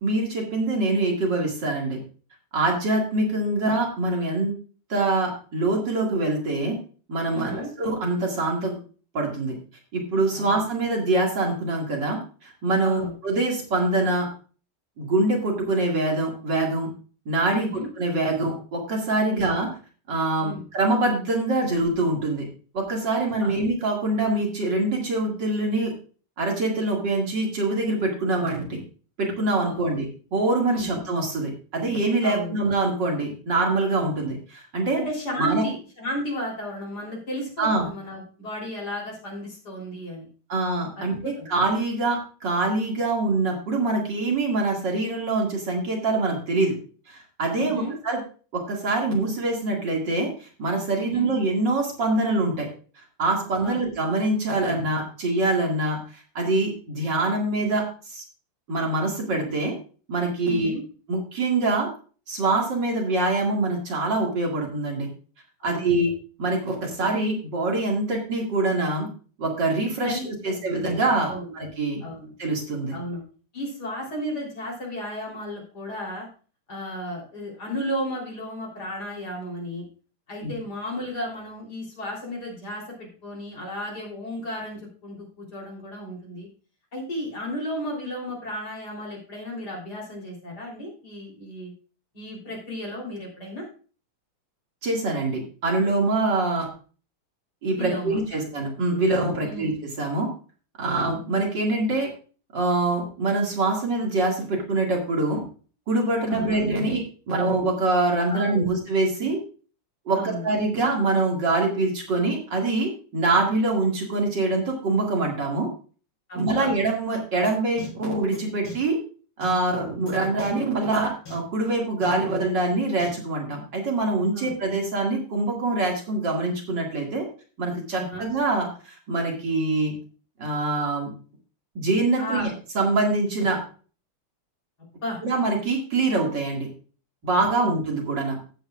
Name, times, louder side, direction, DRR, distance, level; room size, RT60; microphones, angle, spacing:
voice 1, 0.0-2.0 2.5-4.5 4.9-6.8 7.1-8.7 9.1-9.5 9.9-14.3 15.0-16.9 17.3-19.7 20.1-22.5 22.7-25.9 26.4-28.8 29.2-35.0 35.4-35.6 37.6-37.9 40.5-46.7 47.1-48.2 48.5-52.7 53.2-58.2 58.7-59.8 60.1-60.7 61.1-61.9 62.3-65.1 65.6-66.1 66.4-69.1 69.4-72.0 72.4-73.0 80.4-80.5 94.8-96.7 97.6-100.3 100.8-102.1 102.5-105.4 105.9-109.4 110.1-115.7 116.3-119.0 119.4-127.3 127.6-129.9 130.4-131.1 131.8-133.6 135.2-136.7 137.2-138.4, right 2 dB, 55° right, 0 dB, 2.7 m, -24 dB
voice 2, 7.3-7.7 10.3-10.6 12.8-13.1 17.5-17.9 19.2-19.5 20.4-20.6 23.4-23.5 29.6-29.9 30.7-30.9 32.2-32.5 35.0-40.3 41.0-41.5 47.5-47.9 50.9-51.3 53.6-53.8 60.5-60.8 65.6-66.1 70.0-70.6 71.2-71.5 72.0-72.3 72.9-73.2 73.5-76.3 76.7-79.9 80.3-86.5 86.9-91.7 92.1-93.6 97.7-98.5 99.4-99.7 106.3-106.6 108.3-108.7 110.1-110.5 116.3-116.7 124.3-124.5 127.9-128.3 132.2-132.5 135.0-135.2 137.6-137.7, equal, 45° left, -3 dB, 4.0 m, -34 dB
sound 1, 117.4-117.5 117.8-117.9 118.3-118.4 118.6-118.7 119.4-119.5 120.1-120.2 120.4-120.5 120.9-121.0 121.2-121.3 122.0-122.1 123.0-123.1, left 3 dB, 75° left, 6.7 m, -39 dB
14.5 x 8.6 x 2.4 m, 0.38 s
omnidirectional pair, 2.4 m